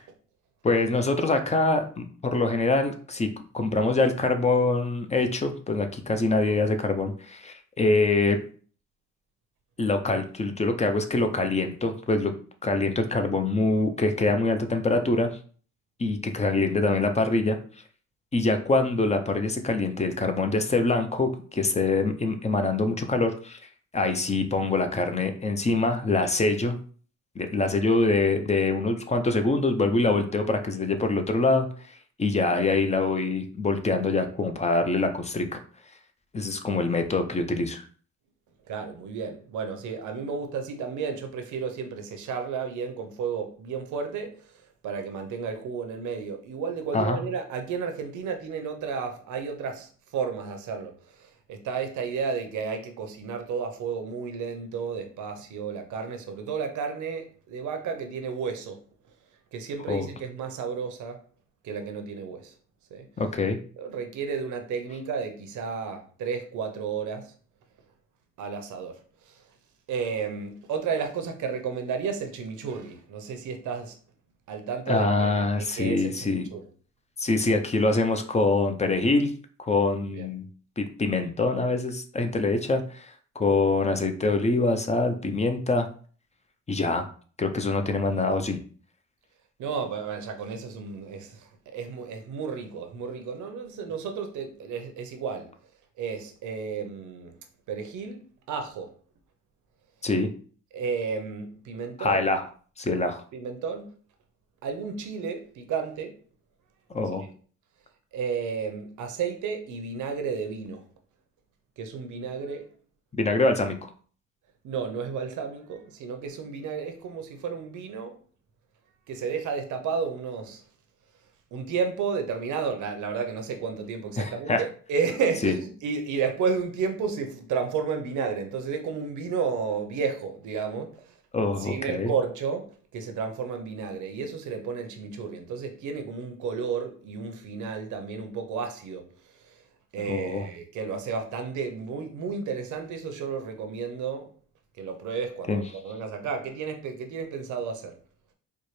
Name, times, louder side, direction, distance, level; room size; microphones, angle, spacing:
voice 1, 0.6-8.4 9.8-12.3 12.6-15.3 16.0-17.6 18.3-23.6 23.9-26.8 27.4-31.7 32.2-35.6 36.3-37.9 46.9-47.2 59.9-60.1 63.2-63.6 74.9-76.5 77.2-79.3 79.6-80.4 80.8-85.9 86.7-87.0 87.4-88.6 100.0-100.3 102.0-102.4 102.8-103.2 106.9-107.2 113.1-113.9 124.2-124.6 125.4-125.5 131.3-132.1 140.1-140.5 145.5-145.6, left 3 dB, 20° left, 0.6 m, -24 dB
voice 2, 38.7-58.8 59.5-61.2 61.6-62.5 62.9-63.1 63.8-67.3 68.4-69.4 69.9-74.0 74.5-76.6 80.1-80.3 89.6-95.5 96.0-97.3 97.7-98.9 100.7-102.3 103.3-103.9 104.6-106.1 107.2-107.3 108.1-110.9 111.8-112.7 114.6-118.2 119.1-120.6 121.5-131.1 131.6-139.1 139.3-139.6 139.9-144.3 144.8-147.9, right 6 dB, 75° right, 0.8 m, -32 dB
4.5 x 2.2 x 3.2 m
cardioid pair, 90°, 30 cm